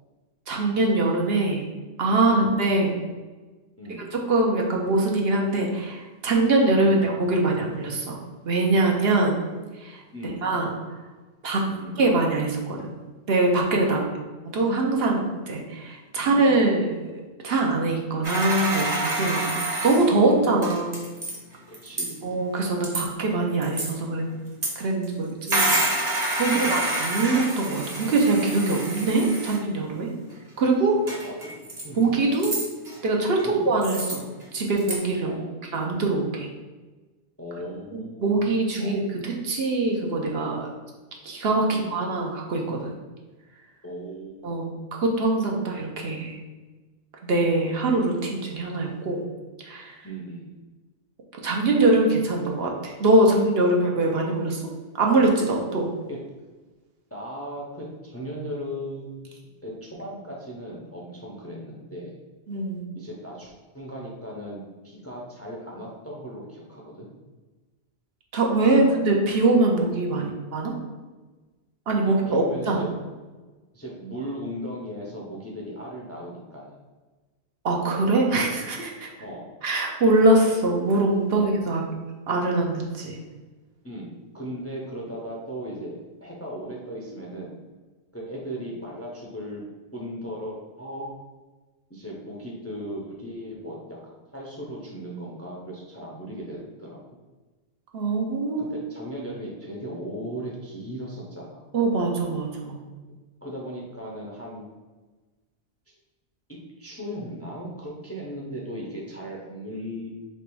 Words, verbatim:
작년 여름에 아 근데 이거 쪼끔 약간 모순이긴 한데 작년 여름에 내가 모기를 많이 안 물렸어. 왜냐하면 내가 밖에 많이 안 있었거든. 내 밖에 나가도 항상 이제 차를 차 안에 있거나 뭐 밖에 너무 더웠잖아. 어 그래서 난 밖에 많이 안 있어서 그랬 그랬는지 모르겠지만 모기를 많이 안 물렸던 것 같아. 그게 잘 기억이 없네 작년 여름에. 그리고 모기도 내가 철통 보안을 했어. 집에 모기를 안 들어오게. 모기 죽인 그 퇴치 그거 내가 기가 막힌 거 하나 갖고 있거든. 어 그것도 항상 딱 이렇게 내 하루 루틴 중에 하나였고 뭐 작년 여름 괜찮았던 것 같아. 너 작년 여름에 왜 많이 물렸어? 안 물렸지 너 또? 이게 나 그 작년 여름의 초반까지는 엄청 그랬는데 음. 이제 나중 가니까는 비가 잘 안 왔던 걸로 기억하거든. 자, 왜 근데 비 오면 모기 많이 많아? 아니 아, 모기가 비 오면 없잖아. 이제 이제 물 웅덩이에서 모기들이 알을 낳으니까는 아 그래? 어, 몰랐어. 물 웅덩이에서 알- 알을 낳는지. 음. 근데 그러다가 또 이제 해가 오래 떠 있으면은 그 애들이 말라 죽을 뿐더러 이제 모기들이 뭐 약간 탈수로 죽는 건가 그래서 잘 안 물리게 되더라고. 어, 근데 작년 여름이 되게 오래 길었었잖아. 어 맞아 맞아. 그러다 보니까는 한 입추였나? 그렇게 했는데도 이게 잘 안 물리고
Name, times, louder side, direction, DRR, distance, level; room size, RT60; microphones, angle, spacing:
voice 1, 0.5-1.6 2.0-2.9 4.1-8.2 8.5-9.4 9.8-10.0 10.4-10.7 11.4-11.6 12.0-12.9 13.3-14.0 14.5-17.0 17.4-19.4 19.8-21.1 22.2-24.4 24.8-30.1 30.6-31.0 32.0-32.6 33.0-34.2 34.5-35.3 35.7-36.5 38.2-40.7 41.2-42.9 44.4-46.4 47.2-49.2 49.6-50.0 51.4-54.6 55.0-55.9 62.5-62.8 68.3-70.7 71.9-72.8 77.6-79.1 79.6-81.8 82.3-83.2 97.9-98.7 101.7-102.8, right 2 dB, 65° right, 0 dB, 0.9 m, -23 dB
voice 2, 2.3-2.6 3.8-4.1 6.9-7.1 10.1-10.5 11.6-12.0 13.9-14.2 16.2-16.6 19.3-19.8 20.2-20.5 21.7-22.2 26.5-26.9 31.2-31.3 31.8-32.1 33.4-33.7 35.2-35.8 37.4-38.3 38.8-39.0 41.7-41.9 43.8-44.5 44.7-44.9 50.0-50.5 55.1-55.3 56.1-56.2 57.1-59.3 59.6-62.2 62.9-67.1 68.7-68.9 70.1-70.3 72.0-72.9 73.7-76.8 79.2-79.5 81.3-81.5 83.8-87.5 88.1-89.6 89.9-91.1 91.9-97.0 98.6-101.6 103.4-104.7 106.8-110.1, equal, 15° left, -3 dB, 0.5 m, -37 dB
sound 1, 18.2-20.1 20.6-21.4 21.7-22.1 22.8-23.1 23.6-23.9 24.6-24.7 25.0-25.1 25.5-29.6 30.3-30.4 31.1-31.8 32.3-33.0 33.4-33.5 33.8-34.4 34.8-35.0, right 2 dB, 40° right, 1.1 m, -28 dB
3.3 x 3.0 x 4.5 m, 1.2 s
omnidirectional pair, 1.1 m